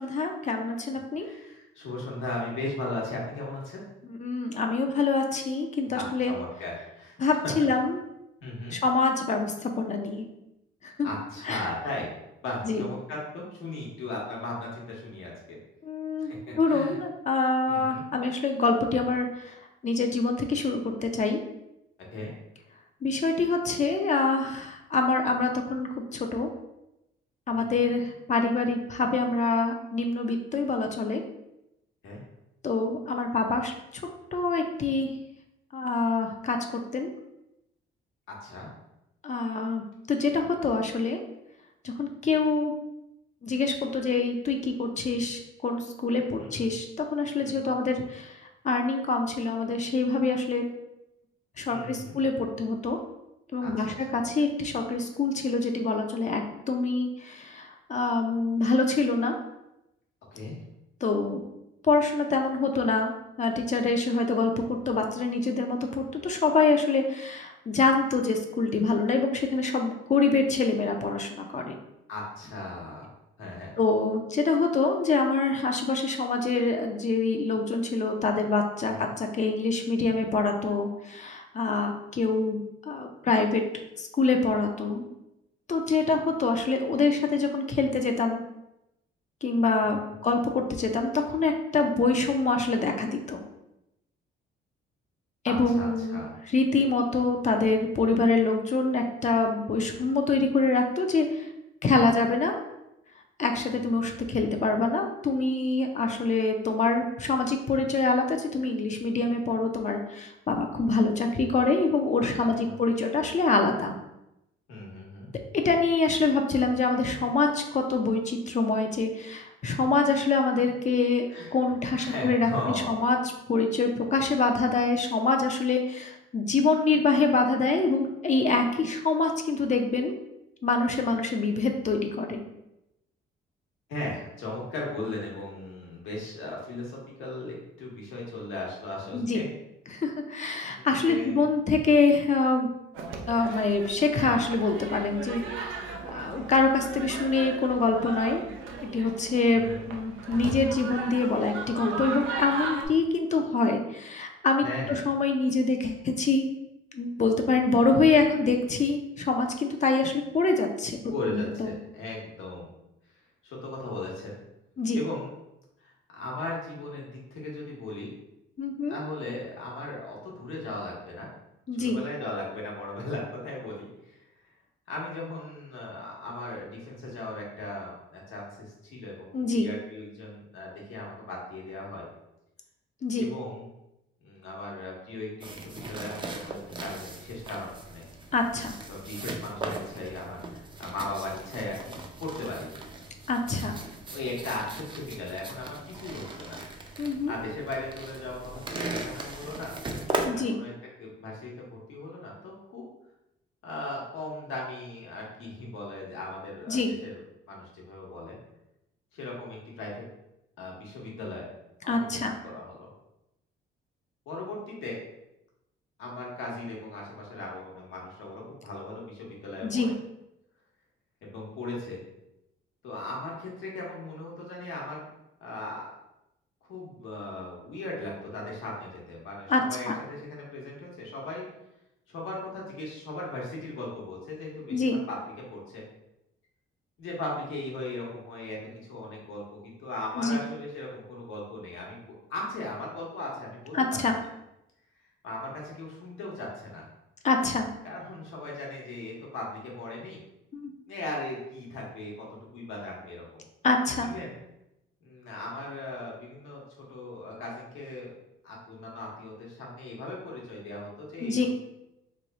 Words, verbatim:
সন্ধ্যা, কেমন আছেন আপনি? শুভ সন্ধ্যা। আমি বেশ ভালো আছি। আপনি কেমন আছেন? উম আমিও ভালো আছি। কিন্তু বাহ! আসলে চমৎকার। ভাবছিলাম হু, হু। সমাজ ব্যবস্থাপনা নিয়ে। আচ্ছা, তাই? বাহ! জি। চমৎকার তো। শুনি একটু আপনার ভাবনা চিন্তা শুনি আজকে। উম ধরুন আ হু, হু। আমি আসলে গল্পটি আমার নিজের জীবন থেকে শুরু করতে চাই। ওকে। বিষয়টি হচ্ছে আহ আমার আমরা তখন খুব ছোট। হুম, আমাদের পারিবারিকভাবে আমরা নিম্নবিত্তই বলা চলে। ওকে। তো আমার বাবা স ছোট্ট একটি আ কাজ করতেন। আচ্ছা। আ তো যেটা হতো আসলে যখন কেউ জিজ্ঞেস করত যে, "এই তুই কি করছিস? কোন স্কুলে হু, হু, পড়ছিস?" তখন আসলে হু, হু, যেহেতু আমাদের আর্নিং কম ছিল, আমাদের সেইভাবেই আসলে হু, সরকারি হু। স্কুলে পড়তে হতো এবং আচ্ছা, বাসার আচ্ছা। কাছেই একটি সরকারি স্কুল ছিল যেটি বলা চলে একদমই আম ভালো ছিল না। ওকে। তো পড়াশোনা তেমন হতো না। আ টিচাররা এসে হয়তো গল্প করত, বাচ্চারা নিজেদের মতো পড়তো। তো সবাই আসলে জানতো যে স্কুলটি ভালো না এবং সেখানে সব গরিবের ছেলেমেয়েরা পড়াশোনা করে। আচ্ছা। হ্যাঁ, হ্যাঁ। তো যেটা হতো যে আমার আশেপাশের সমাজের যেই লোকজন ছিল তাদের হু, হু। বাচ্চা-কাচ্চাকে ইংলিশ মিডিয়ামে পড়াতো। আ কেউ আ প্রাইভেট স্কুলে পড়াতো। তো যেটা হতো আসলে ওদের সাথে যখন খেলতে যেতাম কিংবা হু, হু। গল্প করতে যেতাম তখন একটা বৈষম্য আসলে দেখা দিত। এবং আচ্ছা, আচ্ছা। রীতিমতো তাদের পরিবারের লোকজন একটা বৈষম্য তৈরি করে রাখতো যে খেলা যাবে না। একসাথে তুমি ওর সাথে খেলতে পারবা না। তুমি আসলে তোমার সামাজিক পরিচয় আলাদা যে তুমি ইংলিশ মিডিয়ামে পড়ো, তোমার বাবা খুব ভালো চাকরি করে এবং ওর সামাজিক আচ্ছা। পরিচয়টা আসলে আলাদা। হুম, হুম, হুম। তো এটা নিয়েই আসলে ভাবছিলাম যে আমাদের সমাজ কত বৈচিত্র্যময় যে সমাজ আসলে আমাদেরকে কোণঠাসা করে রাখে, একদম। সমাজ পরিচয় প্রকাশে বাধা দেয়, সমাজ আসলে জীবন নির্বাহে বাধা দেয় এবং এই একই সমাজ কিন্তু দেখবেন মানুষে, মানুষে বিভেদ তৈরি করে। হ্যাঁ, চমৎকার বললেন এবং বেশ আ ফিলোসফিক্যাল একটু বিষয় চলে আসলো জি। আসলে। আসলে যে জীবন থেকে আ আ মানে শেখা আসলে বলতে পারেন যে আ কারো কাছ থেকে শুনে কোনো গল্প নয়। এটি হচ্ছে হুম, উম নিজের জীবন দিয়ে বলা একটি গল্প এবং এমনটিই কিন্তু হয়। আমি ছোট হ্যাঁ, সময় নিজে দেখেছি, বলতে পারেন বড় হয়ে এখন দেখছি সমাজ কিন্তু তাই আসলে করে যাচ্ছে করে প্রতিনিয়ত। যাচ্ছে। একদম সত্য কথা বলেছেন। জি। এবং আমার জীবনের দিক থেকে যদি বলি, হু, হু। তাহলে আমার অত দূরে যাওয়া লাগবে না। জি। ছোটবেলায় যাওয়া লাগবে না, বড়বেলার কথাই বলি। আমি যখন আ আমার ডিফেন্সে যাওয়ার একটা আ চান্সেস ছিল এবং জি, সিআরপিও একজন আ দেখে আমাকে বাদ দিয়ে দেওয়া হয়। জি। এবং উম আমার আ প্রিয় একটি বিশ্ববিদ্যালয়ে আমি যখন চান্স শেষ মানে আচ্ছা, তো বিশেষ মানুষের ইচ্ছায় আমার আ মা-বাবার ইচ্ছায় আরকি পড়তে পারিনি। আচ্ছা। ওই একটা আক্ষেপ থেকে গেল। এখন আমার কিছুই হচ্ছে না। হু, হু। আর দেশের বাইরে চলে যাওয়ার কথা ছিল, সেখানেও হলো না। জি, কোন একটা কে ভার্সিটিতে ভর্তিও হলো না। তো খুব আ কম দামি আরকি বলে যে আমাদের আ জি। দেশের মানুষ যেভাবে বলে, সেরকম একটি প্রাইভেট আ বিশ্ববিদ্যালয়ে আমাকে আচ্ছা। ভর্তি করা হলো। পরবর্তীতে আমার কাজিন এবং আশেপাশের আরো অনেক মানুষরা ওরা খুব ভালো, ভালো বিশ্ববিদ্যালয়ে জি। পড়ে এবং পড়েছে। তো আমার ক্ষেত্রে কেমন মনে হতো জানি আমার আ খুব আ উইয়ার্ড লাগতো তাদের সামনে যেতে। মানে সবাই আচ্ছা। একসাথে সেখানে প্রেজেন্ট হয়েছে। সবাই সবার কথা জিজ্ঞেস সবার ভার্সিটির গল্প বলছে। যেহেতু জি, বেশিরভাগ পাবলিকে পড়ছে। যে পাবলিকে এই হয়, এরকম হয়, এত কিছু অনেক গল্প। কিন্তু আমার জি। আসলে সেরকম কোনো গল্প নেই। আমি ব আছে আমার গল্প আছে। আমি বলতে আচ্ছা, পারছি না। বা আমার কাছে কেউ শুনতেও চাচ্ছে না। আচ্ছা। কারণ সবাই জানে যে এ তো পাবলিকে পড়েনি। হুম, এ আর এর কি থাকবে, কতটুকুই বা জানবে এরকম। আচ্ছা, ইভেন উম আমার আ বিভিন্ন ছোট আ কাজিনকে আত অন্যান্য আত্মীয়দের সামনে এভাবে পরিচয় দেয়া হতো যে এই জি। লোক।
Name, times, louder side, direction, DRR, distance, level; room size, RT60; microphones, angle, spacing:
voice 1, 0.0-1.3 4.2-6.3 7.2-8.0 8.7-10.3 10.8-11.1 11.4-11.7 12.6-12.9 15.9-16.3 16.6-19.6 19.8-21.4 23.0-26.5 27.5-31.2 32.6-33.7 34.3-35.1 35.7-37.1 39.2-41.2 41.8-42.7 43.4-48.4 48.6-50.7 51.6-53.0 53.5-59.3 61.0-61.4 61.8-71.8 73.8-82.6 82.9-83.6 84.0-85.1 85.7-88.4 89.4-93.4 95.4-96.2 96.5-101.5 101.8-102.6 103.4-113.9 115.5-122.5 122.9-123.2 123.5-130.1 130.6-132.4 139.1-139.4 139.9-142.7 143.3-148.4 148.9-156.4 156.9-161.0 161.3-161.7 164.8-165.0 168.6-168.9 171.7-172.0 179.3-179.7 183.0-183.3 188.3-188.7 193.3-193.8 197.0-197.3 200.2-200.6 206.7-206.9 211.9-212.4 219.6-219.9 229.5-230.0 234.7-235.0 240.2-240.4 243.7-244.2 247.2-247.7 250.5-250.7 253.6-254.1 261.2-261.5, left 3 dB, 35° left, 4 dB, 0.5 m, -25 dB
voice 2, 1.2-3.8 5.9-7.5 8.4-8.8 11.0-12.1 12.4-15.6 16.2-17.0 17.7-18.0 22.1-22.3 27.5-27.6 32.0-32.2 38.3-38.7 46.3-46.7 47.4-47.7 51.7-52.1 53.6-53.9 60.3-60.6 72.1-73.1 73.4-73.8 78.8-79.1 89.8-90.0 95.4-96.3 112.6-112.7 114.7-115.3 121.3-121.5 121.9-122.9 133.9-139.5 140.6-141.4 146.1-146.5 149.5-149.8 154.6-155.0 161.1-162.7 163.4-164.4 164.9-165.3 165.8-168.1 168.9-171.3 171.7-174.2 174.9-182.1 183.2-183.6 184.2-188.0 188.9-192.8 194.1-199.7 200.3-200.7 201.0-202.9 203.6-207.2 207.5-208.3 209.1-210.1 210.6-211.5 211.8-212.9 214.3-215.0 216.0-220.0 221.2-222.0 222.8-225.1 225.4-225.9 226.6-231.5 232.1-235.8 237.0-242.0 242.3-243.8 245.2-246.9 247.8-250.2 250.9-252.3 252.5-253.4 254.0-254.4 255.0-258.1 258.4-261.5, left 2 dB, 90° left, -2 dB, 1.1 m, -37 dB
sound 1, 142.9-152.9, right 4 dB, 90° right, 0.5 m, -36 dB
sound 2, 185.4-200.3, right 2 dB, 25° right, 0.5 m, -38 dB
3.1 x 2.2 x 3.9 m, 0.85 s
cardioid pair, 90°, 20 cm